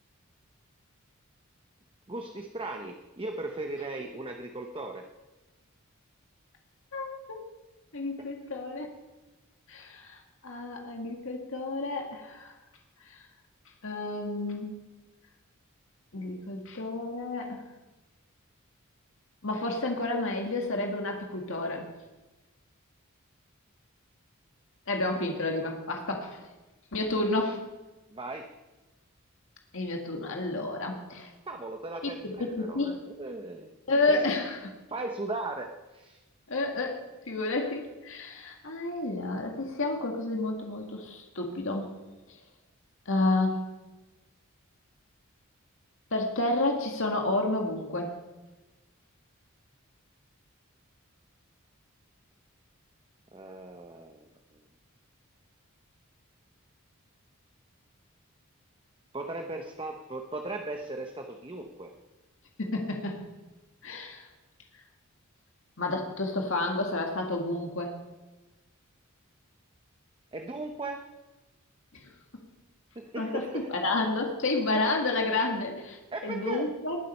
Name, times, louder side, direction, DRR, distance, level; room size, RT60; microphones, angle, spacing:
voice 1, 2.1-5.0 8.2-8.3 28.1-28.4 31.5-33.7 34.1-34.3 34.9-36.2 53.3-54.3 59.1-61.9 70.3-71.0 72.9-73.7 76.1-76.7, right 2 dB, 25° right, 4 dB, 0.9 m, -37 dB
voice 2, 6.9-7.4 7.9-8.9 9.7-12.5 13.1-13.2 13.8-14.7 16.1-17.6 19.4-21.9 24.9-26.4 26.9-27.6 29.7-31.3 32.0-33.0 33.9-34.6 36.5-37.0 37.3-41.9 43.1-43.6 46.1-48.1 62.6-63.2 63.8-64.3 65.8-67.9 71.9-72.1 73.1-73.4 73.7-77.0, left 2 dB, 65° left, 2 dB, 1.9 m, -30 dB
20.0 x 7.4 x 5.5 m, 1.1 s
head